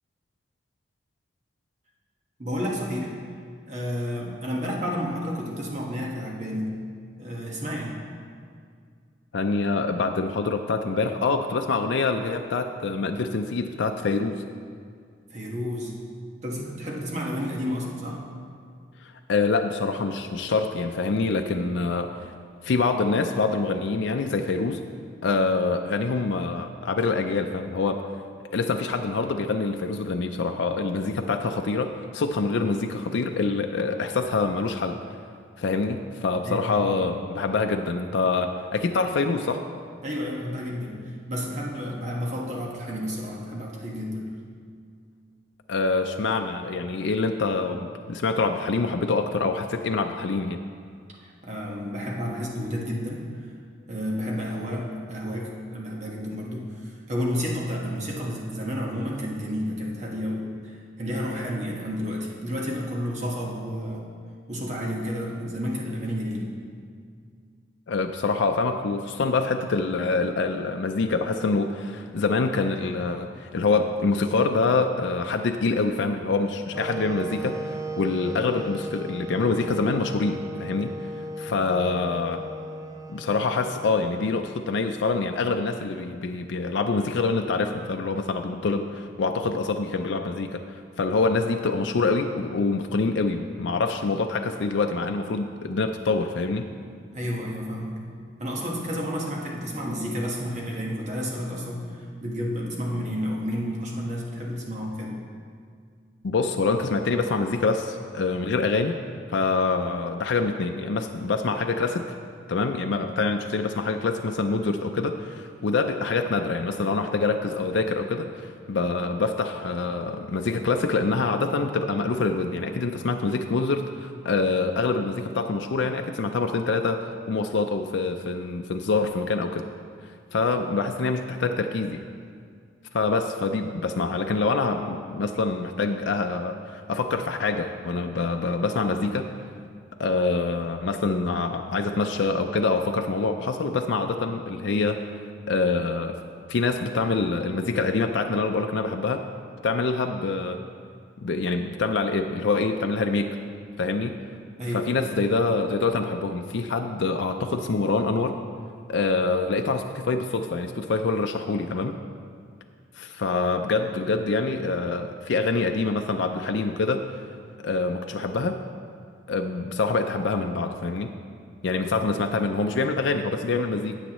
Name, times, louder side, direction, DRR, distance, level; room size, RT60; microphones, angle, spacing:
voice 1, 2.4-3.2 3.7-6.8 7.2-8.0 15.3-16.1 16.4-18.2 36.4-36.9 40.0-44.3 51.2-53.3 53.9-64.1 64.5-66.5 97.1-98.1 98.4-105.3 154.6-154.9, equal, 40° right, -2 dB, 1.4 m, -31 dB
voice 2, 9.3-14.4 19.0-22.3 22.6-24.8 25.2-28.0 28.5-35.0 35.6-39.6 45.7-50.6 67.9-80.9 81.4-82.4 83.1-96.7 106.2-109.0 109.3-112.1 112.5-127.0 127.3-129.7 130.3-132.0 132.9-139.3 140.0-145.0 145.5-146.2 146.5-149.2 149.6-150.6 151.2-153.3 153.8-154.2 154.7-158.4 158.9-162.0 163.0-167.1 167.6-168.6 169.3-171.1 171.6-173.9, left 4 dB, 90° left, 5 dB, 0.4 m, -25 dB
sound 1, 76.7-84.7, right 1 dB, 20° right, 0.3 m, -36 dB
16.0 x 7.1 x 3.0 m, 2.2 s
head